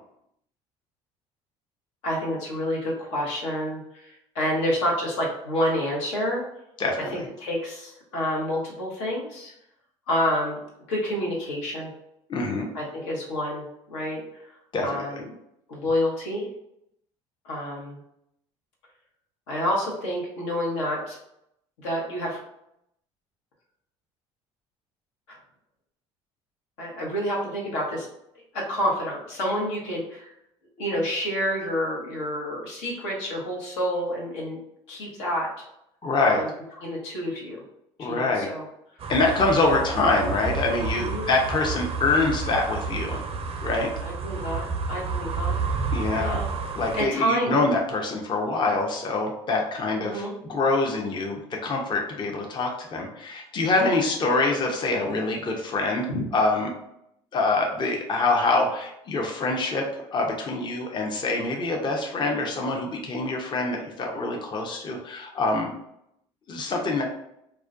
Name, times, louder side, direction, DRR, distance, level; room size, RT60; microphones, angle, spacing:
voice 1, 2.0-6.4 7.1-9.5 10.1-10.6 10.9-11.9 12.7-14.5 14.8-15.3 15.7-16.5 17.4-18.0 19.5-21.2 21.8-22.4 25.3-25.4 26.8-28.1 28.5-30.3 30.8-34.6 34.9-35.5 36.2-36.5 36.8-37.6 38.0-38.6 39.6-39.7 40.9-41.3 44.0-45.6 46.2-46.5 46.9-47.5 50.0-50.3 56.1-56.2, equal, 80° left, -3 dB, 0.8 m, -28 dB
voice 2, 6.8-7.3 12.3-12.7 14.7-15.0 36.0-36.4 38.0-38.5 39.1-43.2 43.6-43.9 45.9-46.4 46.7-56.1 56.3-56.7 57.3-65.7 66.5-67.0, left 3 dB, 30° left, 1 dB, 0.5 m, -25 dB
sound 1, 39.0-47.0, right 4 dB, 40° right, 0.4 m, -30 dB
2.3 x 2.1 x 2.4 m, 0.78 s
hypercardioid pair, 65°, 15 cm